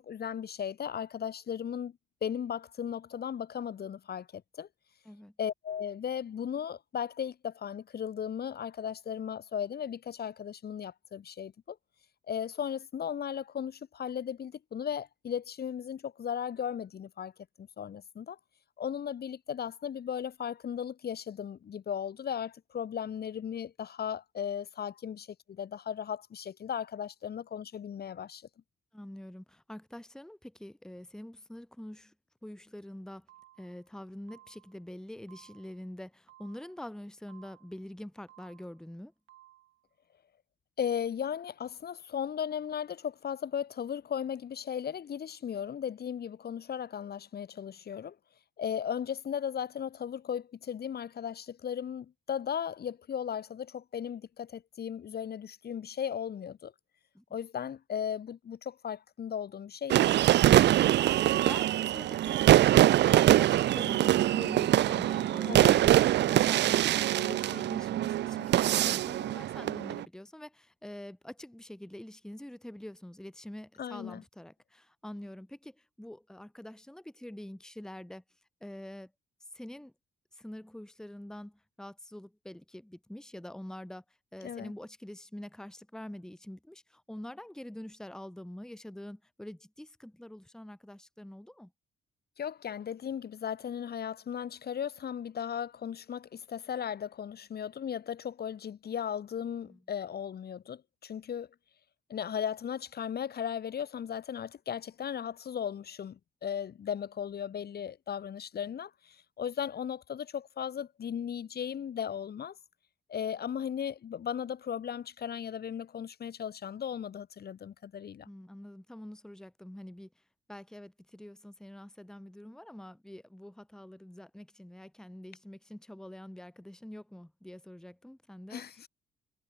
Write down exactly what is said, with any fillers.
Üzen bir şeydi. Arkadaşlarımın benim baktığım noktadan bakamadığını fark ettim. Evet. Eee, ve bunu belki de ilk defa, hani, kırıldığımı arkadaşlarıma söyledim ve birkaç arkadaşımın yaptığı bir şeydi bu. Eee, sonrasında onlarla konuşup halledebildik bunu ve iletişimimizin çok zarar görmediğini fark ettim sonrasında. Onunla birlikte de aslında bir böyle farkındalık yaşadım gibi oldu ve artık problemlerimi daha, eee, sakin bir şekilde, daha rahat bir şekilde arkadaşlarımla konuşabilmeye başladım. Anlıyorum. Arkadaşlarının peki, eee, senin bu sınır konuş koyuşlarında, eee, tavrını net bir şekilde belli edişlerinde, onların davranışlarında belirgin farklar gördün mü? Eee, yani, aslında son dönemlerde çok fazla, böyle, tavır koyma gibi şeylere girişmiyorum. Dediğim gibi konuşarak anlaşmaya çalışıyorum. Eee, öncesinde de zaten o tavır koyup bitirdiğim arkadaşlıklarımda da yapıyorlarsa da çok benim dikkat ettiğim, üzerine düştüğüm bir şey olmuyordu. Hı O hı. yüzden, eee, bu bu çok farkında olduğum bir şey değil. Sen de bunları biliyorsun ve, eee, açık bir şekilde ilişkinizi yürütebiliyorsunuz, iletişimi sağlam Aynen. tutarak. Anlıyorum. Peki, bu, eee, arkadaşlığını bitirdiğin kişilerde, eee, senin sınır koyuşlarından rahatsız olup belli ki bitmiş ya da onlar da, eee, senin bu Evet. açık iletişimine karşılık vermediği için bitmiş. Onlardan geri dönüşler aldın mı? Yaşadığın, böyle, ciddi sıkıntılar oluşturan arkadaşlıkların oldu mu? Yok, yani, dediğim gibi zaten, hani, hayatımdan çıkarıyorsam bir daha konuşmak isteseler de konuşmuyordum ya da çok öyle ciddiye aldığım, Hımm. eee, olmuyordu. Çünkü, hani, hayatımdan çıkarmaya karar veriyorsam zaten artık gerçekten rahatsız olmuşum, eee, demek oluyor belli davranışlarından. O yüzden o noktada çok fazla dinleyeceğim de olmaz. Eee, ama, hani, b bana da problem çıkaran ya da benimle konuşmaya çalışan da olmadı hatırladığım kadarıyla. Hımm, anladım. Tam onu soracaktım. Hani, bir belki evet bitiriyorsun, seni rahatsız eden bir durum var ama bir bu hataları düzeltmek için veya kendini değiştirmek için çabalayan bir arkadaşın yok mu diye soracaktım. Sen de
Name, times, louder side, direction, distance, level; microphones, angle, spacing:
voice 1, 0.0-1.9 2.2-4.7 5.4-11.8 12.3-17.3 17.6-18.4 18.8-28.4 40.8-48.2 48.6-56.7 57.3-60.1 65.5-65.7 73.8-74.2 84.4-84.7 92.4-101.5 102.1-112.6 113.1-118.3 128.5-128.9, left 8 dB, 55° left, 1.9 m, -36 dB
voice 2, 28.9-32.1 32.4-33.3 33.6-39.1 57.1-57.2 60.4-66.0 66.3-78.2 78.6-79.1 79.5-79.9 80.3-91.7 99.6-99.8 118.3-120.2 120.5-128.6, left 1 dB, 5° left, 1.4 m, -45 dB
sound 1, 33.3-33.9 34.3-34.9 35.3-35.9 36.3-36.9 37.3-37.9 38.3-38.9 39.3-39.9, right 15 dB, 90° right, 3.1 m, -59 dB
sound 2, 59.9-70.0, right 13 dB, 60° right, 0.4 m, -24 dB
cardioid pair, 90°, 20 cm